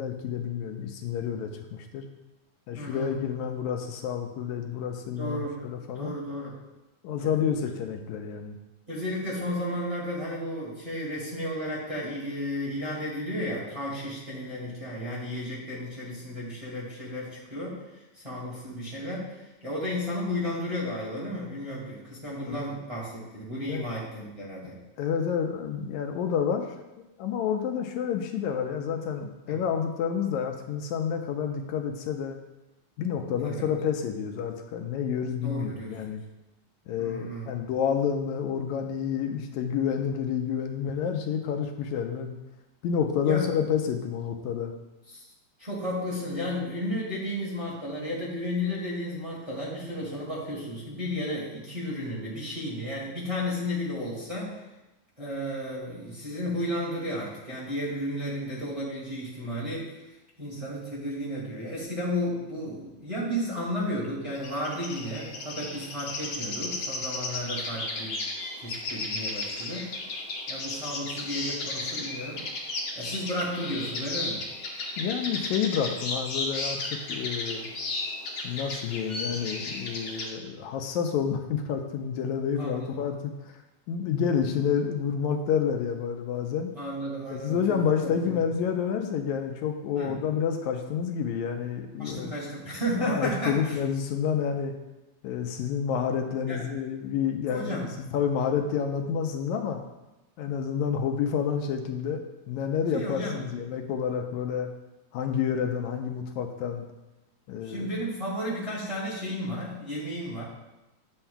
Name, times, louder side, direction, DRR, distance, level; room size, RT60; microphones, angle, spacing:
voice 1, 0.0-2.1 2.7-6.2 7.0-8.6 22.5-22.6 23.7-23.9 25.0-26.7 27.2-32.4 33.0-36.2 36.9-42.3 42.8-44.7 75.0-77.7 78.4-83.5 83.9-86.7 87.3-92.3 93.0-94.7 95.2-99.8 100.4-104.7 105.1-106.8 107.5-107.9, left 7 dB, 85° left, 4 dB, 2.0 m, -29 dB
voice 2, 2.7-3.1 5.2-5.6 5.9-6.5 7.2-7.3 8.9-24.8 29.5-29.6 33.4-33.6 35.4-36.2 37.0-37.5 43.2-43.5 45.1-45.2 45.6-54.6 55.2-60.0 60.4-68.2 68.6-69.9 70.5-72.4 72.9-74.4 82.6-83.0 86.7-88.4 89.9-90.2 92.0-93.8 96.5-96.6 97.5-97.9 102.9-103.4 107.6-110.4, equal, 15° right, -7 dB, 1.7 m, -33 dB
sound 1, 64.4-80.3, left 2 dB, 55° left, 1.8 m, -34 dB
10.5 x 7.1 x 2.2 m, 1.0 s
omnidirectional pair, 3.3 m